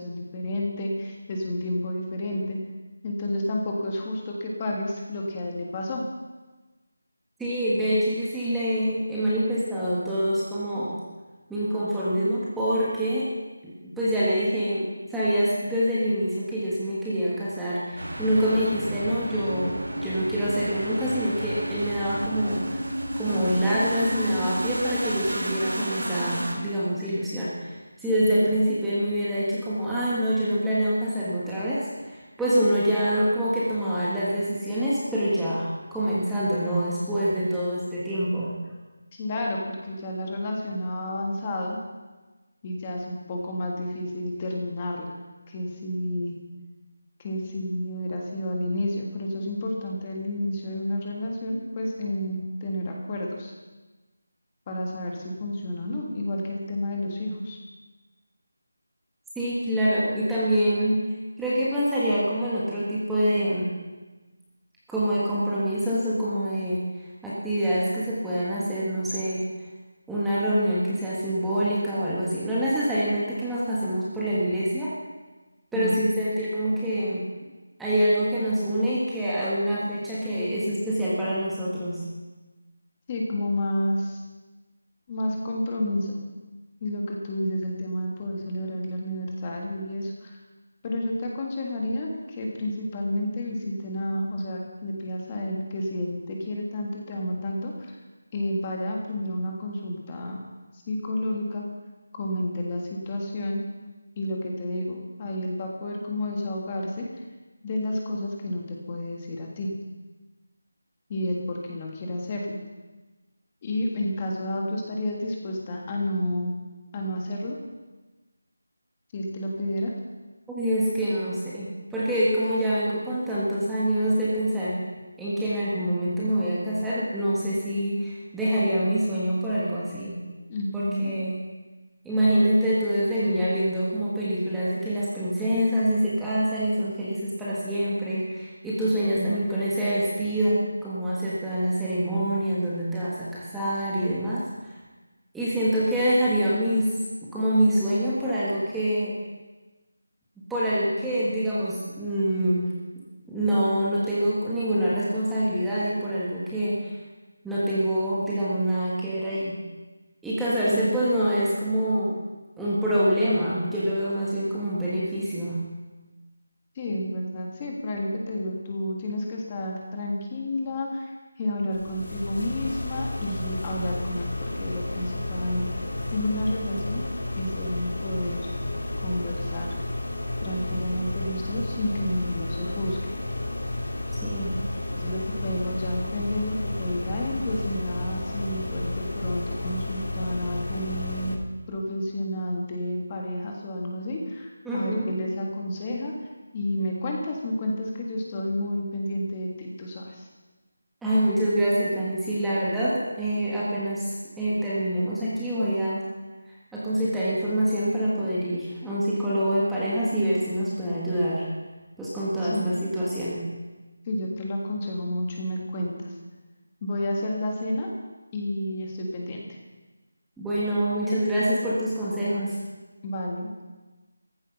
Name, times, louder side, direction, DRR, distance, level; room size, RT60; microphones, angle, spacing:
voice 1, 0.0-2.6 3.0-6.0 28.6-28.8 39.1-41.8 42.6-45.1 45.5-46.3 47.2-53.5 54.7-57.6 75.7-76.0 83.1-84.2 85.1-86.2 86.8-90.4 90.8-97.9 98.3-100.4 100.9-101.6 102.1-103.6 104.2-107.1 107.6-109.7 111.1-112.6 113.6-116.5 116.9-117.6 119.1-119.9 130.5-131.1 139.1-139.4 160.7-160.9 166.7-171.1 171.4-175.8 176.1-177.1 177.4-178.5 179.0-179.7 180.4-183.0 184.9-191.3 191.7-196.1 196.5-200.3 212.4-212.8 214.0-216.1 216.8-217.9 218.3-219.4 223.0-223.5, left 1 dB, 20° left, 0 dB, 1.6 m, -30 dB
voice 2, 7.4-11.0 11.5-13.3 13.6-22.8 23.2-27.7 28.0-38.6 59.3-61.1 61.4-63.7 64.9-66.9 67.2-69.5 70.1-74.9 75.7-77.3 77.8-82.0 120.5-124.8 125.2-130.2 130.7-131.4 132.0-144.8 145.3-147.0 147.2-149.1 150.5-152.7 153.3-157.0 157.4-159.6 160.2-162.2 162.6-165.6 184.2-184.6 194.6-195.1 201.0-206.0 206.7-211.5 212.0-213.5 220.4-222.6, right 1 dB, 5° right, -10 dB, 1.5 m, -25 dB
sound 1, 18.0-26.6, right 1 dB, 85° right, 6.3 m, -31 dB
Suburban garage ambience, 171.7-191.4, left 2 dB, 80° left, 2.3 m, -31 dB
14.5 x 12.0 x 5.8 m, 1.2 s
figure-of-eight pair, 175°, 0 cm